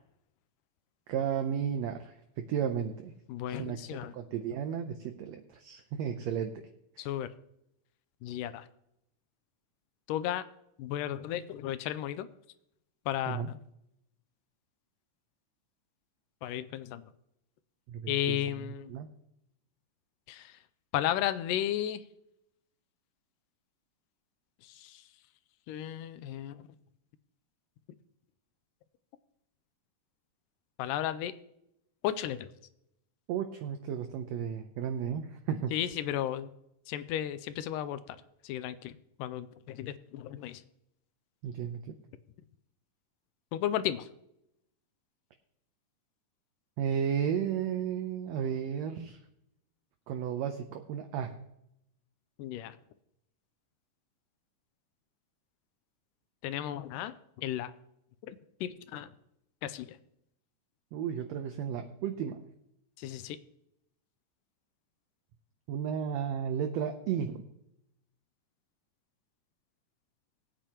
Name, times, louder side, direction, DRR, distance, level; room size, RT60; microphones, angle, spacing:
voice 1, 1.1-3.1 3.5-6.6 7.0-7.1 13.3-13.5 17.9-18.4 18.9-19.1 33.3-35.8 41.4-42.0 46.8-49.2 50.1-51.4 60.9-62.4 65.7-67.4, right 8 dB, 75° right, 6 dB, 1.6 m, -33 dB
voice 2, 3.3-4.1 7.0-7.3 8.2-8.7 10.1-10.5 10.8-12.3 13.1-13.6 16.4-17.1 18.1-18.9 20.3-20.6 20.9-22.0 24.6-25.0 25.7-26.7 30.8-31.3 32.0-32.5 35.7-36.5 36.9-38.2 38.4-40.6 43.5-44.1 52.4-52.8 56.4-57.7 58.2-59.1 59.6-60.0 63.0-63.4, left 11 dB, 85° left, 13 dB, 2.2 m, -34 dB
18.5 x 8.8 x 2.9 m, 0.80 s
omnidirectional pair, 3.8 m